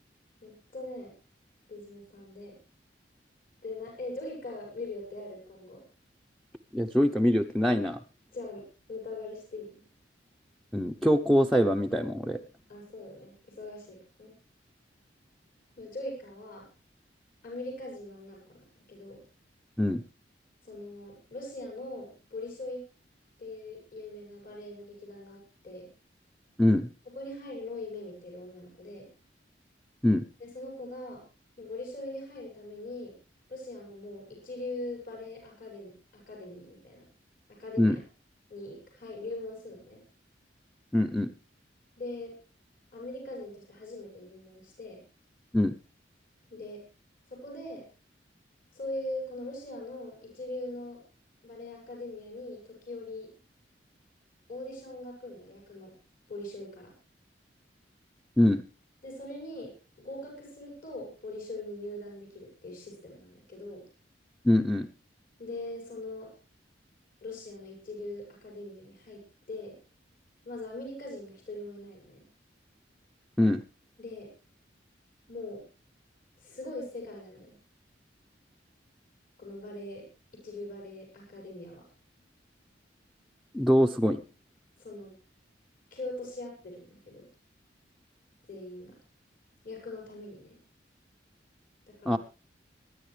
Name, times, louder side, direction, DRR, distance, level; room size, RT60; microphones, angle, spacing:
voice 1, 0.4-1.1 1.7-2.6 3.6-5.8 8.3-9.8 12.7-14.3 15.8-16.7 17.4-19.2 20.6-22.8 23.4-25.9 27.1-29.1 30.4-31.2 31.6-33.1 33.5-37.0 37.5-38.0 38.5-40.0 42.0-42.3 42.9-45.0 46.5-46.8 47.3-47.8 48.7-51.0 51.4-53.3 54.5-55.9 56.3-56.9 59.0-63.8 65.4-66.3 67.2-69.8 70.4-72.3 74.0-74.3 75.3-75.6 76.4-77.6 79.4-80.0 80.3-81.8 84.8-85.1 85.9-87.2 88.5-89.0 89.6-90.6 91.9-92.2, left 2 dB, 50° left, -1 dB, 6.6 m, -41 dB
voice 2, 6.7-8.0 10.7-12.4 19.8-20.0 26.6-26.9 30.0-30.2 37.8-38.0 40.9-41.3 45.5-45.7 58.4-58.6 64.4-64.9 73.4-73.6 83.5-84.2 92.1-92.2, left 1 dB, ahead, 1 dB, 0.8 m, -24 dB
25.5 x 10.5 x 3.3 m, 0.32 s
head